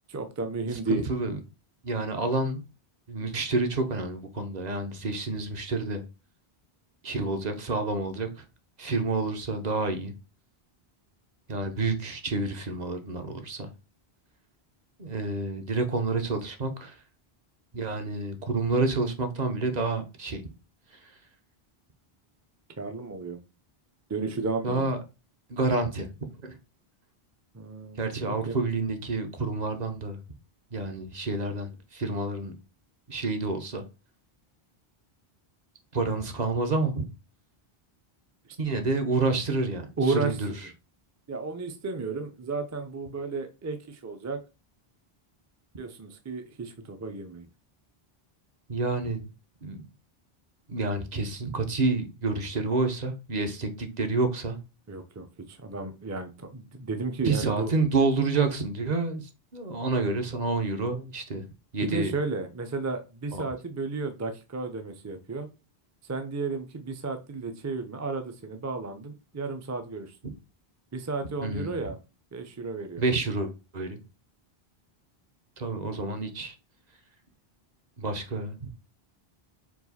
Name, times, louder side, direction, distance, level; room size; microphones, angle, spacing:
voice 1, 0.1-1.1 17.7-17.9 22.8-23.4 24.1-24.9 27.5-28.6 40.0-40.7 41.3-44.4 45.8-47.5 54.9-57.7 61.8-65.5 66.1-70.1 70.9-71.9 72.3-73.0, right 3 dB, 25° right, 0.4 m, -33 dB
voice 2, 0.9-1.3 1.8-2.6 3.1-6.0 7.0-8.3 8.8-10.1 11.5-13.7 15.0-17.0 17.7-20.4 24.6-25.0 25.5-26.1 26.4-26.5 28.0-30.2 30.7-32.5 33.1-33.8 35.9-37.0 38.6-40.5 48.7-49.3 49.6-49.8 50.7-54.6 57.2-61.4 61.7-62.1 63.3-63.4 71.4-71.8 73.0-74.0 75.6-76.5 78.0-78.7, right 3 dB, 45° right, 0.8 m, -29 dB
4.6 x 2.4 x 4.1 m
omnidirectional pair, 1.0 m